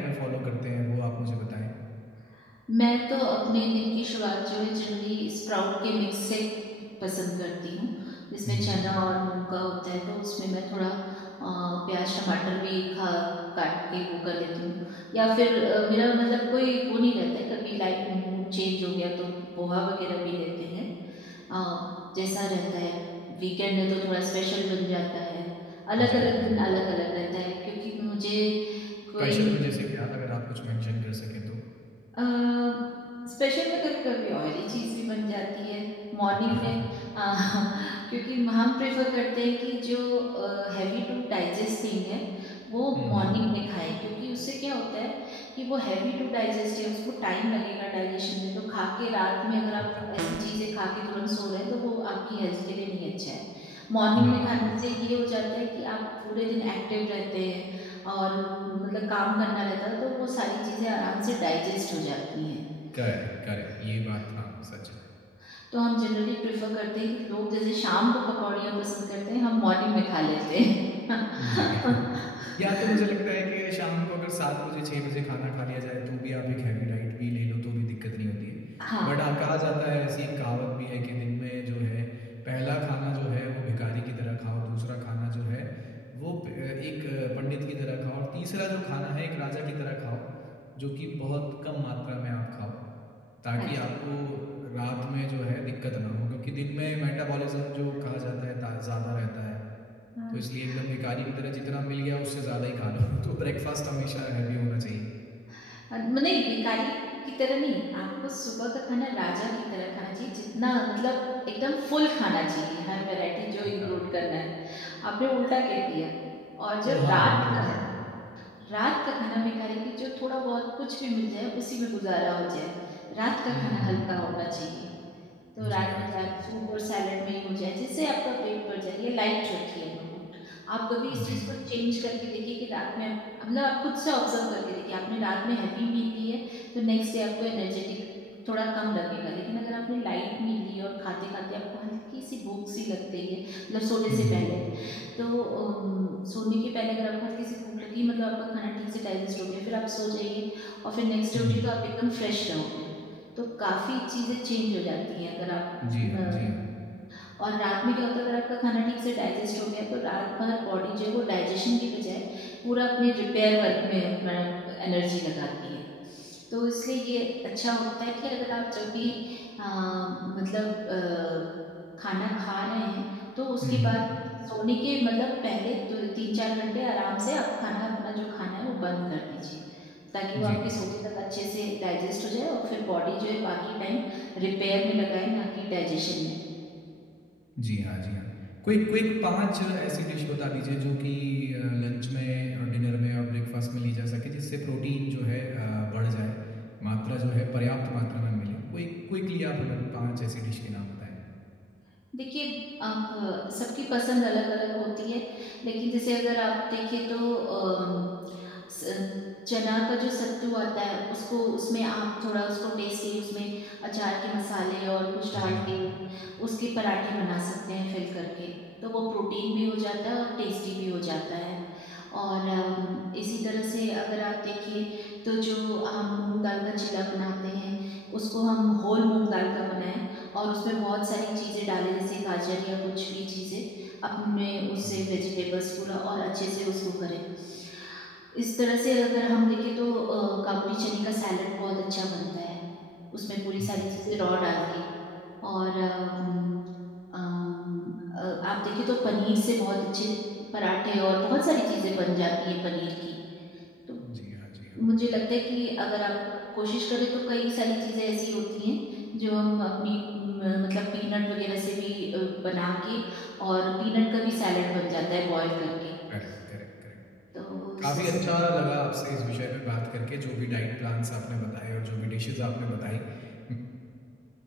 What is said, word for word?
Follow करते हैं वो आप मुझे बताएँ? मैं तो अपने दिन की शुरुआत जो है जनरली स्प्राउट के मिक्स से पसंद करती हूँ, जिसमें चना हुँ, और मूँग का होता है, तो उसमें मैं थोड़ा अ, प्याज़ टमाटर भी खा काट के वो कर लेती हूँ। या फिर अ, मेरा मतलब कोई वो नहीं रहता है, कभी लाइक मूड चेंज हो गया तो पोहा वगैरह भी लेते हैं। अ, जैसा रहता है, वीकेंड है तो थोड़ा स्पेशल बन जाता है। जी, अलग-अलग दिन जी। अलग-अलग रहता है, क्योंकि मुझे स्पेशल कोई में जैसे क्या अगर आप कुछ मेंशन कर सकें तो? अ, स्पेशल में कभी-कभी ऑयली चीज़ भी बन जाती है मॉर्निंग में। अ, क्योंकि हम प्रेफ़र करते हैं कि जो अ, हेवी टू डाइजेस्टिंग है, वो हुँ, हुँ। मॉर्निंग में खाएँ, क्योंकि उससे क्या होता है कि वो हेवी टू डाइजेस्ट है, उसको टाइम लगेगा डाइजेशन में, तो खा के रात में अगर आप अच्छा। ऐसी चीज़ें खा के तुरंत सो रहे हैं, तो वो आपकी हेल्थ के लिए नहीं अच्छा है। मॉर्निंग में हाँ, खाने से ये हो जाता है कि आप पूरे दिन एक्टिव रहते हैं और मतलब काम करना रहता है, तो वो सारी चीज़ें आराम से डाइजेस्ट हो जाती हैं। करेक्ट, करेक्ट ये बात हाँ, सच है। तो हम जनरली प्रेफ़र करते हैं कि लोग जैसे शाम को पकौड़ियाँ पसंद करते हैं, हम मॉर्निंग में खा लेते हैं। जी। या तो मुझे लगता है कि शाम को अगर सात बजे छह बजे खाना खा लिया जाए तो भी आप एक हैवी डाइट भी ले लो तो भी दिक्कत नहीं होती है। हाँ, बट हाँ, कहा जाता है ऐसी एक कहावत भी है कि दिन में जो है पहला खाना जो है वो भिखारी की तरह खाओ, दूसरा खाना जो है वो प अ, एक अ, पंडित की तरह खाओ और तीसरा जो खाना है एक राजा की तरह खाओ, जो कि बहुत कम मात्रा में आप खाओ। हाँ ताकि जी। आपको रात में जो है दिक्कत ना हो क्योंकि दिन में मेटाबॉलिज़्म जो कहा जाता है ता ज़्यादा रहता है। तो हाँ। इसलिए एकदम भिखारी की तरह जितना मिल गया उससे ज़्यादा ही खा लो। तो ब्रेकफ़ास्ट हमेशा हैवी होना चाहिए। अ, नहीं, भिखारी की तरह नहीं, आपको सुबह का खाना राजा की तरह खाना चाहिए, जितना मतलब एकदम फुल खाना चाहिए, हर वैराइटी जो अच्छा। इंक्लूड करना है। आपने उल्टा कह दिया। और जो ओह! हाँ, रात मतलब का है, रात का खाना भिखारी की, जो थोड़ा बहुत कुछ भी मिल जाए उसी में गुज़ारा हो जाए। रात का खाना हल्का हुँ। होना चाहिए। तो जी, रात में चाहे आप जी। फ्रूट और सैलेड में ही हो जाए, जिससे आपका पेट भर जाए, ये लाइट रखिए बिल्कुल। आप कभी इस जी। चीज़ को चेंज करके देखिए कि रात में मतलब आप खुद से ऑब्ज़र्व करके देखिए, आपने रात में हेवी मील ली है, तो नेक्स्ट डे आपको एनर्जेटिक थोड़ा कम लगेगा। लेकिन अगर आपने लाइट मील ली और खाते-खाते आपको हल्की-सी भूख-सी लग गई है, मतलब सोने हुँ, से हुँ। पहले, तो अम, सोने के पहले अगर आपको हल्की-सी भूख लगी, मतलब आपका खाना ठीक से डाइजेस्ट हो गया, फिर आप सो जाइए और फिर नेक्स्ट डे उठिए तो हुँ। आप एकदम फ्रेश रहोगे। तो काफ़ी चीज़ें चेंज हो जाती हैं अगर आप जी हाँ, जी न हाँ। और रात में क्या होता है, अगर आपका खाना ठीक से डाइजेस्ट हो गया, तो रात भर बॉडी जो है वो डाइजेशन की बजाय पूरा अपने रिपेयर वर्क में अपना एनर्जी लगाती है। तो इसलिए ये अच्छा होता है कि अगर आप जब भी अ, मतलब अ, खाना खा रहे हैं, तो हुँ, उसके बाद हुँ। सोने के मतलब पहले तो तीन चार घंटे आराम से आप खाना अपना जो खाना है वो बंद कर दीजिए, ताकि वो जी। आपके सोने तक अच्छे से डाइजेस्ट हो जाए और फिर बॉडी जो है बाकी टाइम रिपेयर में लगाए, ना कि डाइजेशन में। जी हाँ, जी हाँ। कोई क्विक पाँच ऐसी डिश बता दीजिए जो कि अ, लंच में और डिनर में और ब्रेकफ़ास्ट में ली जा सके जिससे प्रोटीन जो है अ, बढ़ जाए, मात्रा जो है पर्याप्त मात्रा में मिले। कोई क्विकली आप हमें पाँच ऐसी डिश के नाम बताएँ? देखिए, अब सबकी पसंद अलग-अलग होती है, लेकिन जैसे अगर आप देखिए तो अम, स चना का जो सत्तू आता है, उसको उसमें आप थोड़ा उसको टेस्टी, उसमें अचार के मसाले और कुछ जी डाल हाँ। के उसके पराठे बना सकते हैं फिल करके, तो वो प्रोटीन भी हो जाता है और टेस्टी भी हो जाता है। और अम, इसी तरह से अगर आप देखिए, तो जो हम मूँग दाल का चिला बनाते हैं, उसको हम होल मूँग दाल का बनाएँ और उसमें बहुत सारी चीज़ें डालें, जैसे गाजर या कुछ भी चीज़ें, अपने उससे वेजिटेबल्स पूरा और अच्छे से उसको करें। इस तरह से अगर हम देखें तो अ, काबुली चने का सैलेड बहुत अच्छा बनता है। उसमें पूरी सारी जी। चीज़ें रॉ डाल के और अम अम, अ, आप देखिए तो पनीर से बहुत अच्छे पराठे और बहुत सारी चीज़ें बन जाती हैं पनीर की। तो जी हाँ, जी हाँ। मुझे लगता है कि अगर आप कोशिश करें तो कई सारी चीज़ें ऐसी होती हैं जो हम अपनी म मतलब पीनट वग़ैरह से भी अ, बना के, और पीनट का भी सैलेड बन जाता है बॉयल करके। Correct, correct, correct. तो काफ़ी स अच्छा लगा आपसे इस विषय पे बात करके, जो भी डाइट प्लान्स आपने बताए और जो भी डिशेज़ आपने बताई।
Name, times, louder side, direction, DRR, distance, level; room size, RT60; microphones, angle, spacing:
voice 1, 0.0-1.7 8.4-8.8 26.0-26.4 29.2-31.6 36.5-36.9 42.9-43.3 50.0-50.1 54.2-54.5 54.8-55.0 62.9-64.9 71.4-71.8 72.6-78.6 79.0-85.7 86.1-90.2 90.8-92.7 93.4-99.6 100.3-105.1 113.8-113.9 116.9-117.9 123.5-124.1 125.6-126.4 131.1-131.6 144.1-144.5 151.3-151.7 155.8-156.7 173.6-174.0 180.3-180.6 187.6-188.3 188.6-196.3 196.8-201.2 215.3-215.8 234.8-235.1 243.6-244.0 254.0-254.8 266.1-267.0 267.8-273.5, left 1 dB, 50° left, -2 dB, 2.0 m, -31 dB
voice 2, 2.3-6.5 7.0-13.2 13.5-21.9 22.1-22.9 23.4-29.6 32.2-32.8 33.4-35.8 36.1-62.6 64.1-64.2 65.4-70.7 71.1-73.0 78.8-79.1 93.6-93.7 100.1-100.8 105.5-106.9 107.2-111.2 111.5-116.1 116.6-117.8 118.6-124.9 125.6-138.0 138.4-152.9 153.4-155.6 156.0-156.5 157.1-171.4 172.0-174.0 174.4-186.4 202.1-209.0 209.5-218.5 218.8-242.6 243.1-244.8 245.4-246.5 247.1-250.2 250.5-253.2 253.9-254.0 254.8-256.2 256.5-265.9 267.3-268.3, left 1 dB, 25° left, -5 dB, 1.1 m, -29 dB
sound 1, 50.2-50.7, right 4 dB, 85° right, 0.4 m, -34 dB
20.0 x 12.5 x 3.3 m, 2.6 s
head